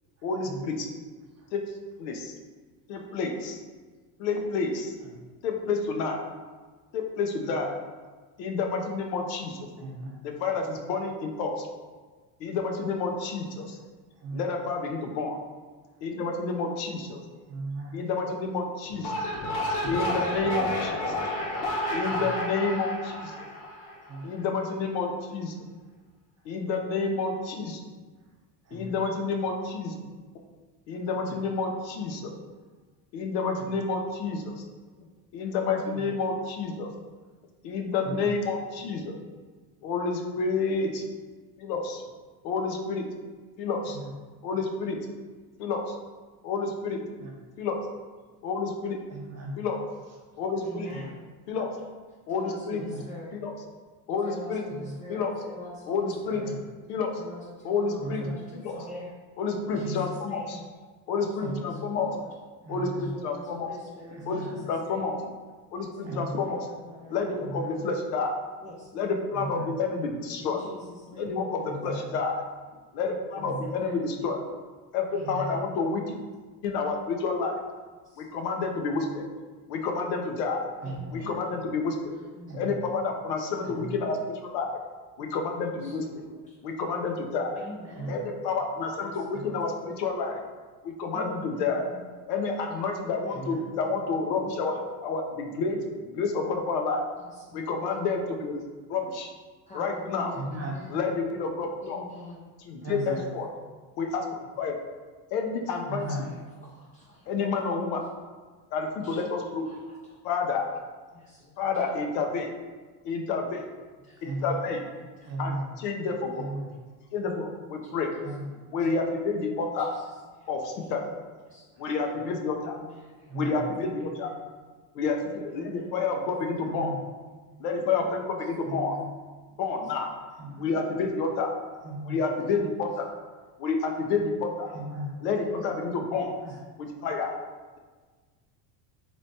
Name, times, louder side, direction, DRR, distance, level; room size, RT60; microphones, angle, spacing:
voice 1, 0.2-0.9 1.5-1.6 2.0-2.3 2.9-3.6 4.2-4.9 5.4-6.2 6.9-7.8 8.4-9.7 10.2-11.7 12.4-13.8 14.3-15.4 16.0-17.2 17.9-19.1 19.9-21.3 21.9-23.5 24.2-25.5 26.5-27.8 28.7-30.0 30.9-32.3 33.1-34.6 35.3-36.9 37.6-39.2 39.8-41.0 41.6-42.0 42.4-43.1 43.6-44.0 44.4-45.0 45.6-46.0 46.4-47.0 47.6-47.8 48.4-49.0 49.6-49.8 50.4-50.9 51.5-51.7 52.3-52.8 53.3-53.5 54.1-54.6 55.1-55.3 55.9-56.4 56.9-57.1 57.6-58.2 58.5-58.8 59.4-60.6 61.1-62.1 62.7-63.7 64.3-64.4 64.7-65.2 65.7-66.6 67.1-68.4 68.9-70.6 71.2-72.4 72.9-74.4 74.9-76.2 76.6-77.6 78.2-79.3 79.7-80.7 81.1-82.1 82.5-84.8 85.2-86.1 86.6-87.6 88.1-90.4 90.8-91.9 92.3-97.0 97.5-98.6 98.9-99.3 99.7-100.3 100.9-102.1 102.6-103.5 104.0-104.8 105.3-106.1 107.3-108.0 108.7-109.7 110.2-110.7 111.6-112.5 113.0-113.6 114.2-114.8 115.4-116.5 117.1-118.1 118.7-119.9 120.5-121.1 121.8-122.8 123.3-124.3 124.9-126.9 127.6-128.9 129.6-130.1 130.6-131.5 132.1-133.1 133.6-134.7 135.2-136.3 136.8-137.4, left 4 dB, 90° left, 3 dB, 0.7 m, -29 dB
voice 2, 9.8-10.2 14.1-14.4 17.5-17.9 19.8-20.0 22.1-22.2 24.1-24.4 28.6-28.9 31.3-31.4 33.6-33.7 35.9-36.1 38.0-38.3 43.8-44.1 47.2-47.3 49.1-49.6 50.9-51.1 52.8-53.1 54.7-55.0 56.3-56.6 58.0-58.3 59.7-60.1 61.4-61.8 62.6-63.1 64.1-64.6 66.0-66.4 67.4-67.9 69.3-69.7 71.7-72.1 73.4-73.7 75.2-75.6 80.8-81.1 82.5-82.8 83.6-83.9 87.8-88.1 89.3-89.5 93.3-93.6 100.3-100.8 102.8-103.3 105.9-106.3 114.2-114.6 115.2-115.7 116.4-116.7 118.2-118.5 123.3-123.6 126.6-127.0 128.6-129.0 130.4-130.6 131.8-132.2 134.7-135.1 136.4-136.5, right 2 dB, 30° right, -1 dB, 0.8 m, -36 dB
sound 1, 18.9-24.2, left 1 dB, 50° left, 0.9 m, -30 dB
voice 3, 50.6-51.2 52.3-53.3 54.2-56.5 57.2-59.1 59.6-60.6 61.2-62.3 62.9-65.1 65.8-67.8 68.6-69.2 70.4-71.5 71.7-72.0 73.3-74.1 75.1-75.7 78.0-78.2 80.8-81.6 82.3-82.9 83.5-84.0 85.7-86.6 87.6-88.2 89.0-89.6 91.1-92.1 93.2-93.8 97.2-97.8 99.7-101.0 101.8-102.5 102.8-103.3 105.5-107.3 109.0-109.2 109.6-110.0 111.1-111.8 114.0-114.4 115.0-115.6 116.7-116.9 117.8-117.9 119.8-120.0 120.3-120.5 121.5-121.8 122.7-123.3 124.0-124.5 125.5-126.1 127.2-127.5 130.6-130.8, left 1 dB, 20° left, -6 dB, 0.3 m, -46 dB
3.1 x 3.0 x 2.7 m, 1.4 s
supercardioid pair, 100°, 48 cm